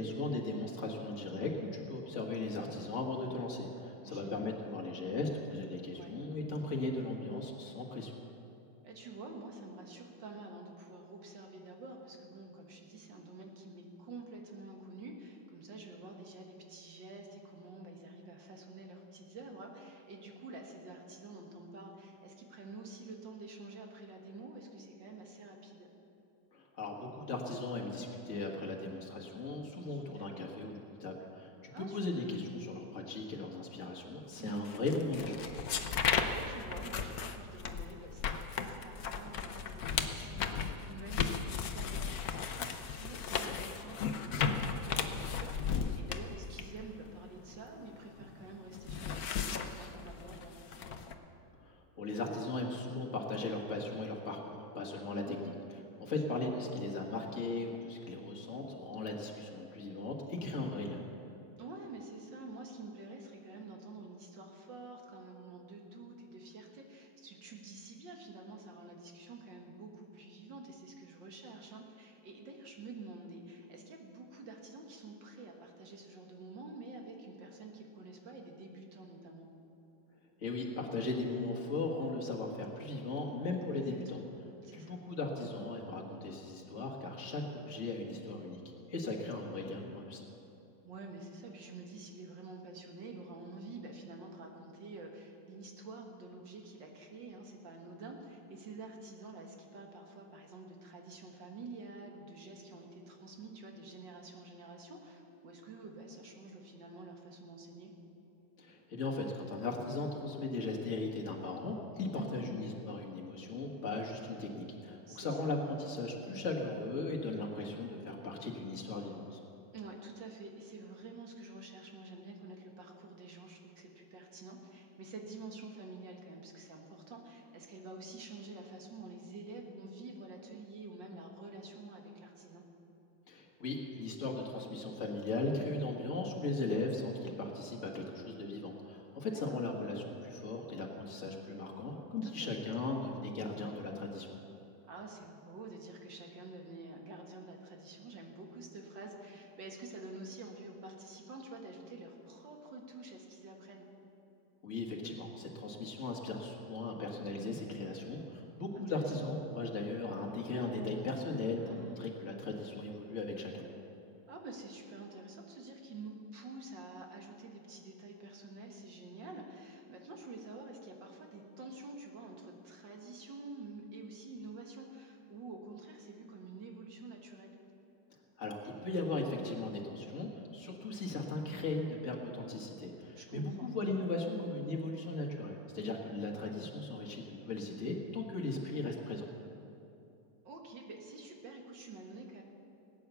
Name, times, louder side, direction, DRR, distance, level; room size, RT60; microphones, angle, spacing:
voice 1, 0.0-8.1 26.5-35.5 51.6-55.5 56.0-61.0 80.4-84.2 84.7-88.6 88.9-90.2 108.6-119.4 133.3-144.3 154.6-163.6 178.4-189.3, left 2 dB, 45° left, 0 dB, 1.8 m, -38 dB
voice 2, 4.0-4.5 5.9-6.2 8.8-25.9 29.9-30.5 31.7-32.4 34.4-34.8 36.3-51.0 55.1-55.4 61.6-79.5 83.7-85.0 90.8-107.9 112.2-112.5 115.1-115.5 119.7-132.6 139.3-139.9 142.2-142.7 144.9-153.9 158.7-159.1 161.6-162.1 164.3-177.6 183.2-183.7 186.3-186.6 190.4-192.4, right 3 dB, 85° right, 2 dB, 2.3 m, -49 dB
sound 1, 34.6-48.1 48.5-51.1, left 6 dB, 60° left, 1.2 m, -36 dB
19.0 x 9.2 x 6.9 m, 2.8 s
omnidirectional pair, 1.9 m